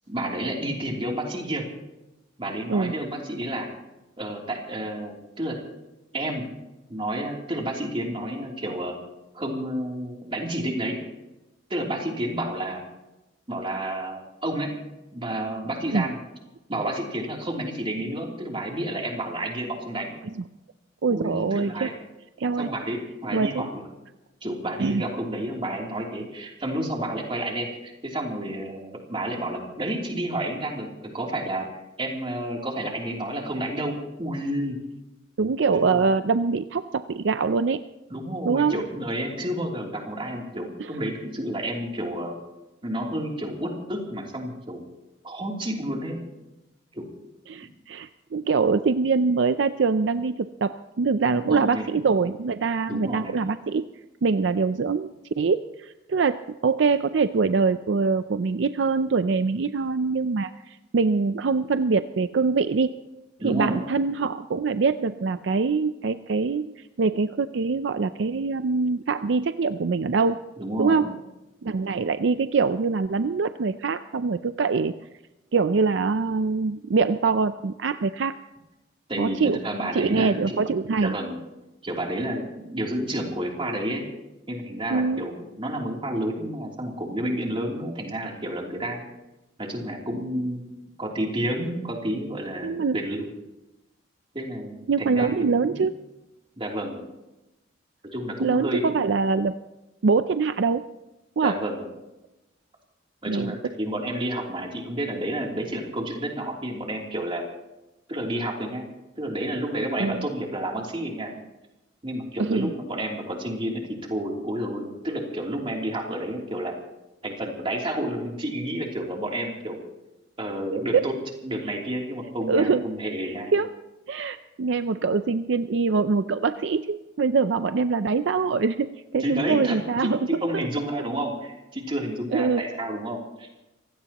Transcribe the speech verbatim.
Bà đấy lại đi tìm cái ông bác sĩ kia. Bà đấy nói với Ừ. ông bác sĩ đấy là ờ, tại ờ, tức là em nói, tức là bác sĩ Tiến nói kiểu ờ, không ờ, đánh chỉ định đấy. Tức là bác sĩ Tiến bảo là bảo là ông ấy và bác sĩ Ừ. Giang bảo bác sĩ Tiến là không đánh cái chỉ định đấy nữa, tức là bà ấy bịa là em bảo là anh kia bảo không đánh. Ôi dồi Ui thật ôi chết. hay. Em ơi, Xong bà ấy bà ấy mà đi hỏi chủ, bà đi gặp ông đấy, bà ấy nói thế. Xong lúc sau bà ấy lại quay lại em, thế xong rồi ờ, bà ấy lại bảo là đấy chị đi hỏi anh Giang được, có phải là em ờ, có phải là anh ấy nói là không đánh đâu. Ui đúng kiểu ờ, đâm bị thóc chọc bị gạo luôn ấy, đúng đúng rồi, kiểu không? đời em chưa bao giờ gặp một ai mà kiểu lúc đấy thực sự là em kiểu ờ, nó hơi kiểu uất ức mà xong kiểu khó chịu luôn đấy, kiểu Kiểu sinh viên mới ra trường đang đi thực tập, thực ra nó cũng là vâng bác thế, sĩ rồi, người ta đúng người ta rồi. cũng là bác sĩ, mình là điều dưỡng chỉ, tức là ok, có thể tuổi đời của, của mình ít hơn, tuổi nghề mình ít hơn, nhưng mà mình không phân biệt về cương vị đi, thì Đúng rồi. bản thân họ cũng phải biết được là cái cái cái về cái cái, cái gọi là cái um, phạm vi trách nhiệm của mình ở đâu, Đúng đúng rồi. không? Đằng này lại đi cái kiểu như là lấn lướt người khác, xong rồi cứ cậy kiểu như là uh, miệng to át người khác, Tại khó vì chịu. thật ra bà Chị đấy nghe là rồi khó kiểu, chịu thay. dạ vâng, kiểu bà đấy là điều dưỡng trưởng của cái khoa đấy ấy. Nên thành ra Ừ. là kiểu nó là một cái khoa lớn mà xong rồi cùng cái bệnh viện lớn cũng thành ra là kiểu là người ta nói chung là cũng có tí tiếng, có tí gọi là nhưng mà quyền lực. Thế là nhưng mà thành lớn ra thì lớn chứ, dạ vâng, nói chung là cũng lớn chứ hơi, có phải là, là bố thiên hạ đâu, đúng dạ không? vâng, nói chung là Ừ. thì bọn em đi học mà chị không biết là đấy là đấy chỉ là một câu chuyện rất nhỏ khi bọn em kiểu là tức là đi học rồi nhá, tức là đấy là lúc đấy bọn Ừ. em đã tốt nghiệp là làm bác sĩ rồi nha. Nhưng mà kiểu cái lúc mà bọn em mà còn sinh viên ấy thì thôi ôi rồi, tức là kiểu lúc mà em đi học ở đấy kiểu là thành phần của đánh xã hội luôn. Chị nghĩ là kiểu là bọn em kiểu ờ, được tốt được này kia nhưng mà không nha, Ừ. không hề nha. Khiếp, nghe một cậu sinh viên y, một, một cậu bác sĩ chứ bây giờ bảo bọn em là đáy xã hội thế Chị chúng đấy tôi thì thật, sao? chị chị không hình dung ra đúng không, chị chưa hình dung ra Ừ. tại sao đúng không.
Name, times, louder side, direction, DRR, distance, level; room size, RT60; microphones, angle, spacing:
voice 1, 0.1-1.6 2.4-3.7 4.2-5.5 6.1-6.4 6.9-9.0 9.3-11.0 11.7-12.8 13.5-14.8 15.1-16.2 16.7-20.1 21.1-21.9 22.6-23.8 24.4-34.8 35.7-36.0 38.1-42.4 42.8-44.8 45.2-46.2 46.9-47.0 51.2-51.9 52.9-53.4 63.4-63.8 70.6-71.0 79.1-80.7 81.0-81.4 81.8-84.0 84.5-89.0 89.6-90.7 91.0-93.3 94.3-95.7 96.6-97.1 98.1-98.9 101.4-101.8 103.2-107.4 108.1-108.9 109.2-111.3 112.0-113.8 114.1-116.8 117.2-119.8 120.4-121.1 121.4-123.5 129.2-133.5, right 1 dB, 30° right, -1 dB, 3.1 m, -30 dB
voice 2, 21.0-21.9 22.4-22.7 23.3-23.7 24.8-25.0 35.4-37.8 38.4-38.8 40.8-40.9 47.5-53.9 54.2-55.1 55.4-56.4 56.6-62.9 63.4-66.6 67.0-70.4 70.8-71.1 71.6-74.9 75.5-78.3 79.2-79.6 79.9-81.2 84.9-85.2 92.6-93.0 94.9-95.9 98.4-99.5 100.0-100.8 101.4-101.6 103.3-103.5 110.0-110.3 112.4-112.7 120.7-121.1 122.5-122.8 123.5-123.7 124.1-130.2 130.5-130.7 132.3-132.6, right 4 dB, 65° right, 11 dB, 0.5 m, -24 dB
26.0 x 16.5 x 3.0 m, 0.99 s
head